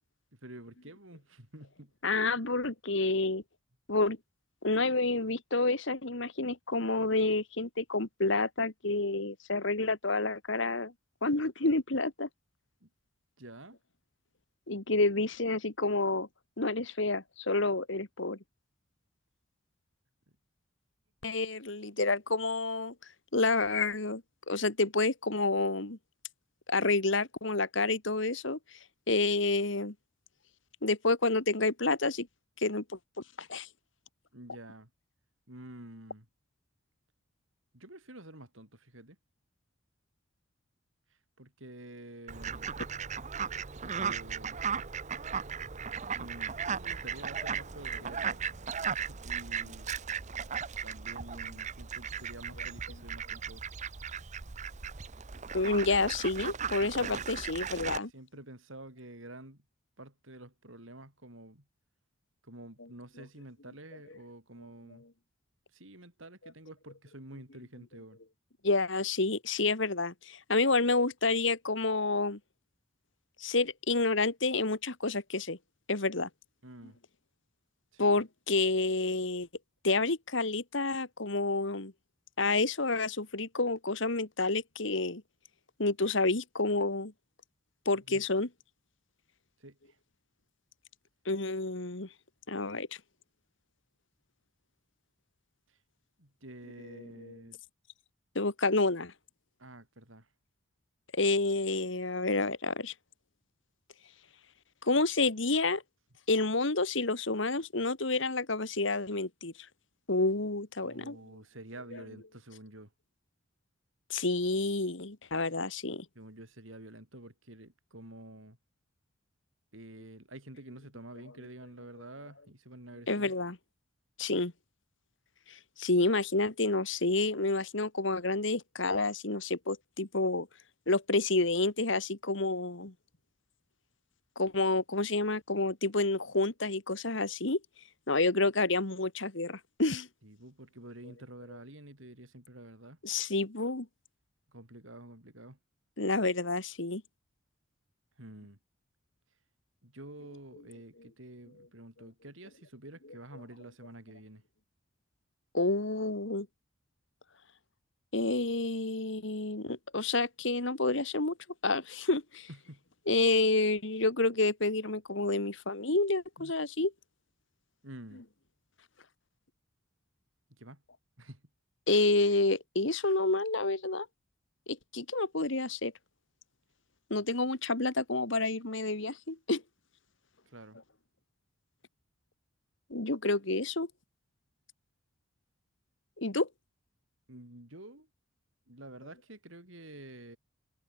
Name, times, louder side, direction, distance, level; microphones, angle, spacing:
voice 1, 0.4-1.9 12.8-12.9 13.4-13.8 34.3-34.9 35.5-36.3 37.7-39.2 41.4-42.8 43.8-44.6 46.1-48.4 48.9-49.9 50.8-53.6 56.8-57.2 58.1-59.6 60.0-61.7 62.4-65.0 65.7-68.2 76.6-77.0 77.9-78.1 88.1-88.2 89.6-89.8 96.2-97.6 99.6-100.3 110.8-112.9 116.2-118.6 119.7-123.3 140.2-143.0 144.5-145.6 148.2-148.6 149.8-154.4 162.5-162.8 167.8-168.2 170.5-170.8 171.2-171.4 180.5-180.8 187.3-188.1 188.7-190.4, right 1 dB, 80° right, 7.3 m, -49 dB
voice 2, 2.0-3.4 3.9-4.2 4.6-10.9 11.2-12.3 14.7-16.3 16.6-18.4 21.2-22.9 23.3-26.0 26.7-28.8 29.1-29.9 30.8-32.3 32.6-32.8 33.4-33.7 55.5-58.1 68.6-72.4 73.4-75.6 75.9-76.3 78.0-79.5 79.8-81.9 82.4-85.2 85.8-87.1 87.9-88.5 91.3-92.1 92.5-92.9 96.9-97.4 98.4-99.1 101.1-102.9 104.8-105.8 106.3-109.5 110.1-111.2 114.1-116.1 123.1-123.6 124.2-124.5 125.5-130.5 130.9-132.9 134.4-137.6 138.1-140.1 143.0-143.9 146.0-147.0 155.5-156.5 158.1-161.3 161.6-162.5 163.1-166.9 171.9-174.1 174.7-175.9 177.1-179.6 182.9-183.9 186.2-186.5, left 3 dB, 70° left, 2.1 m, -29 dB
Fowl, 42.3-58.0, right 7 dB, 35° right, 0.8 m, -37 dB
head